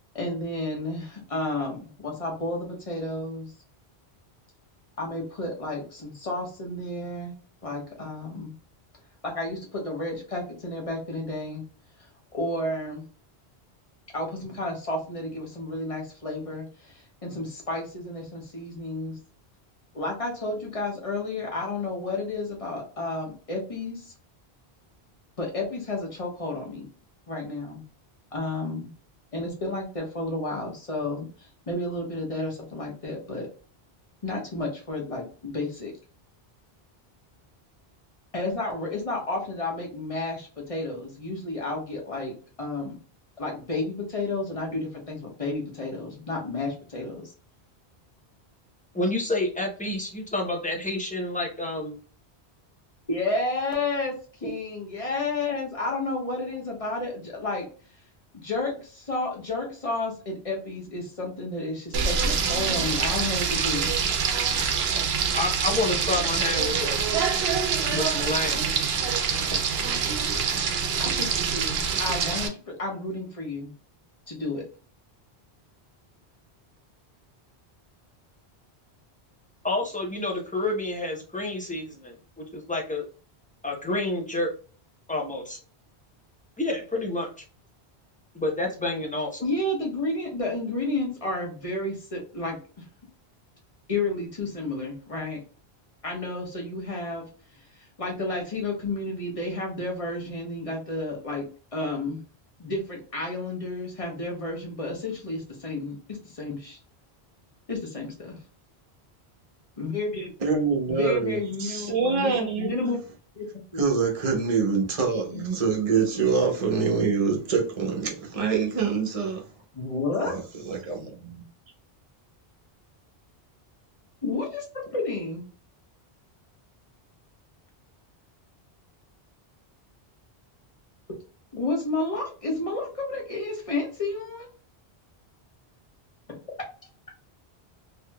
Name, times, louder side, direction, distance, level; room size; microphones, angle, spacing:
voice 1, 0.1-3.5 5.0-7.3 7.6-8.5 9.2-11.6 12.3-13.0 14.1-19.2 19.9-24.1 25.4-26.9 27.3-27.8 28.3-28.9 29.3-33.5 34.2-35.9 38.3-43.0 43.4-47.2 53.1-54.1 54.4-57.7 58.3-63.9 71.0-73.7 74.3-74.6 89.4-92.8 93.9-95.4 96.0-97.3 98.0-102.2 102.6-106.8 107.7-108.4 109.8-110.3 110.9-113.0 113.4-113.5 113.7-113.8 115.1-115.4 119.7-120.3 124.2-124.6 124.9-125.5 131.5-134.4, left 2 dB, 35° left, 1.2 m, -31 dB
voice 2, 48.9-52.0 54.4-54.5 65.3-67.0 67.9-68.6 79.6-83.0 83.6-84.5 85.1-85.6 86.6-87.3 88.3-89.4, left 2 dB, 10° left, 0.7 m, -29 dB
Frying (food), 61.9-72.5, right 6 dB, 75° right, 0.8 m, -25 dB
voice 3, 110.4-113.0 113.8-119.5 120.2-121.4, right 5 dB, 35° right, 0.8 m, -25 dB
3.5 x 2.9 x 2.2 m
omnidirectional pair, 1.1 m